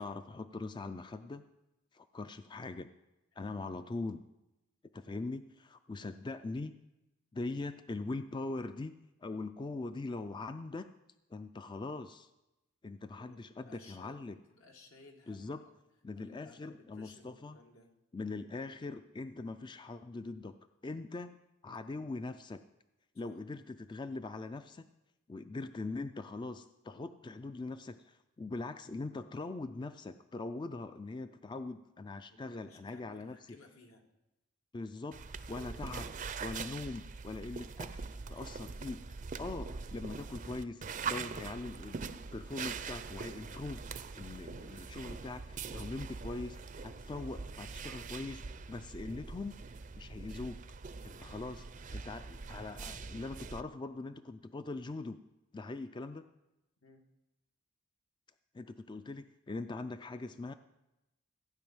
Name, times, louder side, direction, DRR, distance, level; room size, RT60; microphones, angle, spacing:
voice 1, 0.0-1.4 1.9-2.9 3.4-4.2 4.9-6.8 7.3-10.9 11.3-12.3 12.8-14.4 15.3-15.6 16.0-17.6 18.1-20.6 20.8-21.4 21.6-22.6 23.2-24.9 25.3-33.6 34.7-35.2 35.5-36.1 36.4-38.0 38.3-43.8 44.2-49.6 50.0-50.6 51.0-55.2 55.5-56.3 58.5-60.5, left 3 dB, 20° left, 10 dB, 0.3 m, -42 dB
voice 2, 3.3-3.9 5.9-6.1 13.1-14.2 14.5-15.7 16.2-17.9 23.2-23.4 32.3-34.0 45.7-46.0 56.8-57.0, left 2 dB, 80° left, 2 dB, 2.1 m, -59 dB
sound 1, 35.1-53.6, right 5 dB, 40° right, 0.5 m, -43 dB
15.5 x 5.3 x 8.8 m, 0.96 s
head